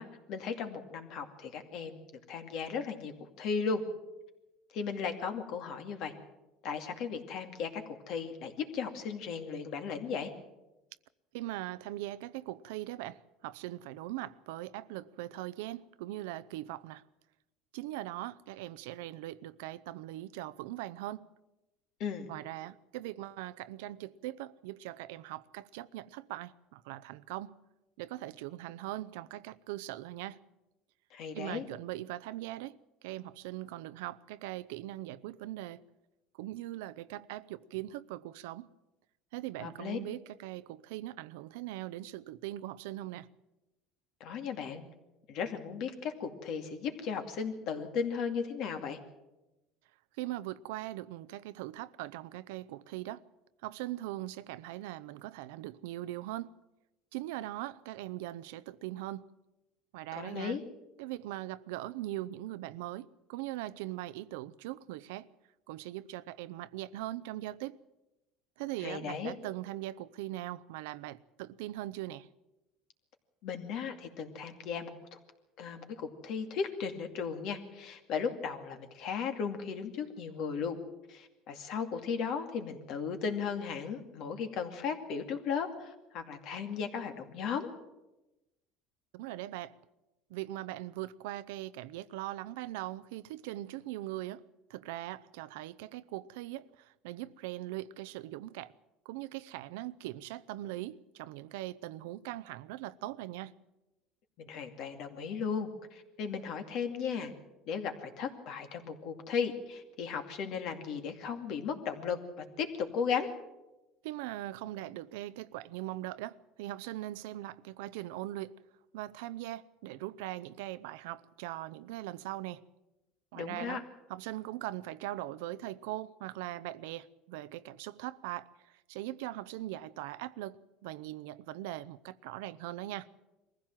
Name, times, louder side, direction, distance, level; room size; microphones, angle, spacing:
voice 1, 0.0-2.0 2.3-3.8 4.7-6.1 6.6-10.3 22.0-22.3 31.1-31.6 39.6-40.0 44.2-44.8 45.3-49.0 60.1-60.6 68.8-69.4 73.4-75.2 75.6-80.8 81.1-87.7 104.4-107.3 107.7-113.3 123.4-123.8, left 6 dB, 55° left, 2.4 m, -36 dB
voice 2, 11.3-17.0 17.7-21.2 22.3-27.5 28.0-30.4 31.3-35.8 36.4-38.7 39.3-43.3 50.2-53.2 53.6-56.5 57.1-59.2 59.9-60.6 61.0-65.3 65.7-67.8 68.6-72.3 89.1-89.7 90.3-94.4 94.7-98.7 99.1-103.5 114.0-118.6 118.9-122.6 123.3-123.8 124.1-128.5 128.9-133.1, right 15 dB, 85° right, 0.6 m, -40 dB
22.5 x 15.5 x 7.4 m
cardioid pair, 135°, 0 cm